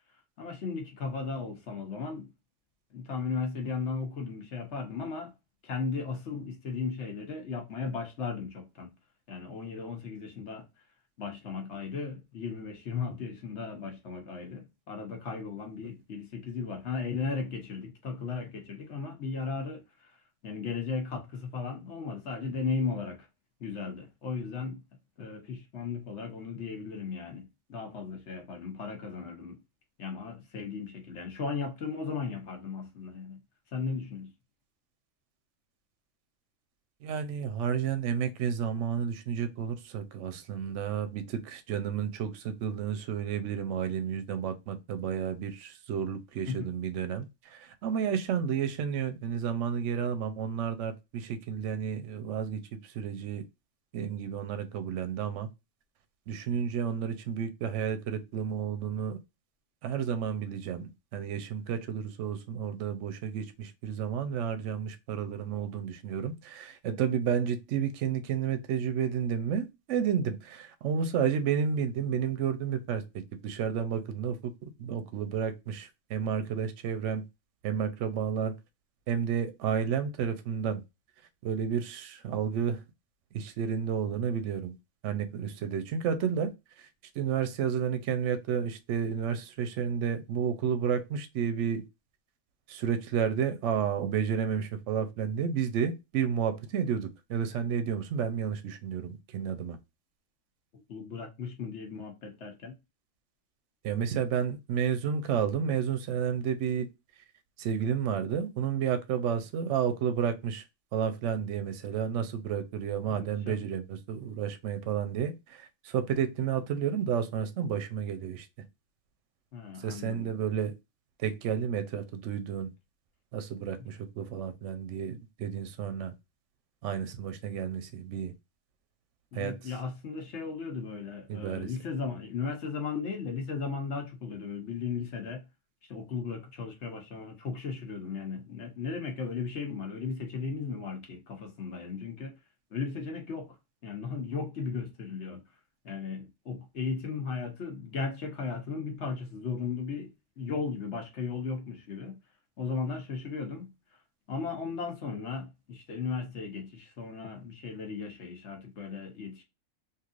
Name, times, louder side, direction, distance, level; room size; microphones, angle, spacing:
voice 1, 0.4-2.3 2.9-5.3 5.6-8.9 9.3-10.7 11.2-20.1 20.4-23.3 23.6-24.8 25.2-29.6 30.0-33.4 33.7-34.3 46.5-46.7 100.7-102.7 113.0-113.6 119.5-120.3 129.3-135.4 135.9-142.3 142.7-143.6 143.8-145.4 145.8-152.2 152.6-153.7 154.3-159.4, left 5 dB, 60° left, 1.0 m, -36 dB
voice 2, 37.0-52.6 52.9-53.4 53.9-55.5 56.3-59.2 59.8-73.0 73.4-74.5 74.8-77.2 77.6-78.6 79.1-80.8 81.4-82.8 83.3-84.7 85.0-86.5 87.2-91.8 92.7-99.8 103.8-106.9 107.6-110.6 110.9-118.5 119.8-120.7 121.2-122.7 123.3-126.1 126.8-128.3 129.3-129.5 131.3-131.7, right 7 dB, 70° right, 0.9 m, -31 dB
3.2 x 2.7 x 2.4 m
omnidirectional pair, 1.4 m